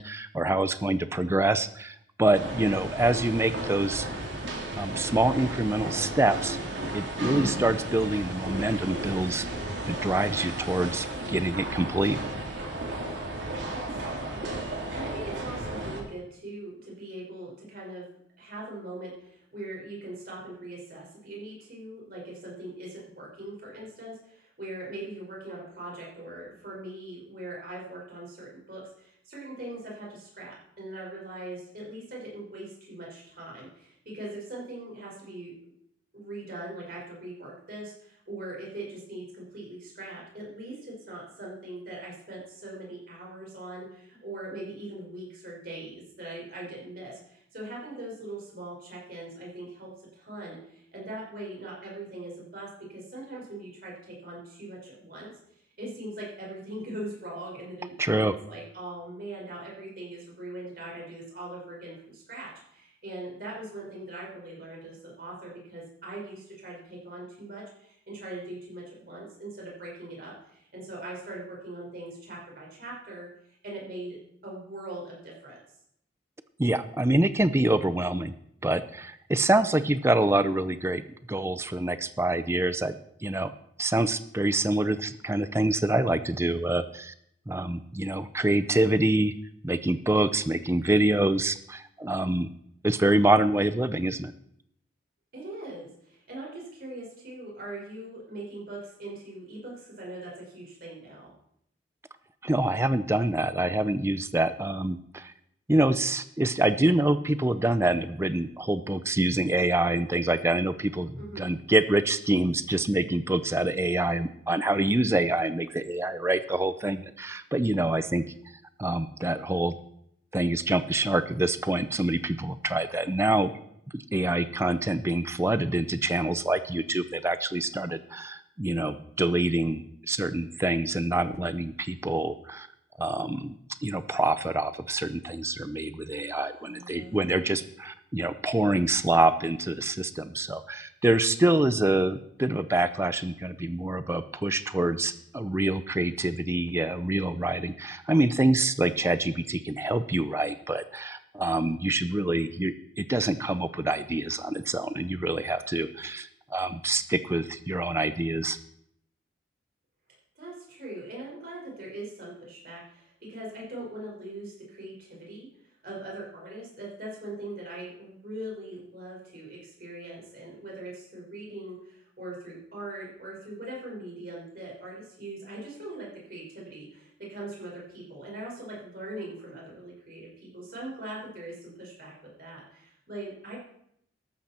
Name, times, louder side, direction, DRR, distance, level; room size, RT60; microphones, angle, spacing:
voice 1, 0.0-4.1 4.7-6.6 6.9-9.5 9.9-12.2 58.0-58.3 76.6-78.3 78.6-82.9 83.2-83.5 83.8-87.1 87.5-89.3 89.6-92.5 92.8-94.3 102.4-105.3 105.7-118.2 118.8-119.8 120.3-123.5 123.9-132.7 133.0-158.6, right 1 dB, 15° right, 13 dB, 0.6 m, -26 dB
sound 1, 2.3-16.0, right 1 dB, 85° right, 3.5 m, -34 dB
voice 2, 13.7-18.0 18.4-35.5 36.1-55.3 55.8-73.3 73.6-75.6 88.6-88.8 95.3-101.3 111.2-111.5 136.5-137.5 160.4-183.6, right 1 dB, 55° right, -3 dB, 5.3 m, -41 dB
13.5 x 11.5 x 4.4 m, 0.72 s
head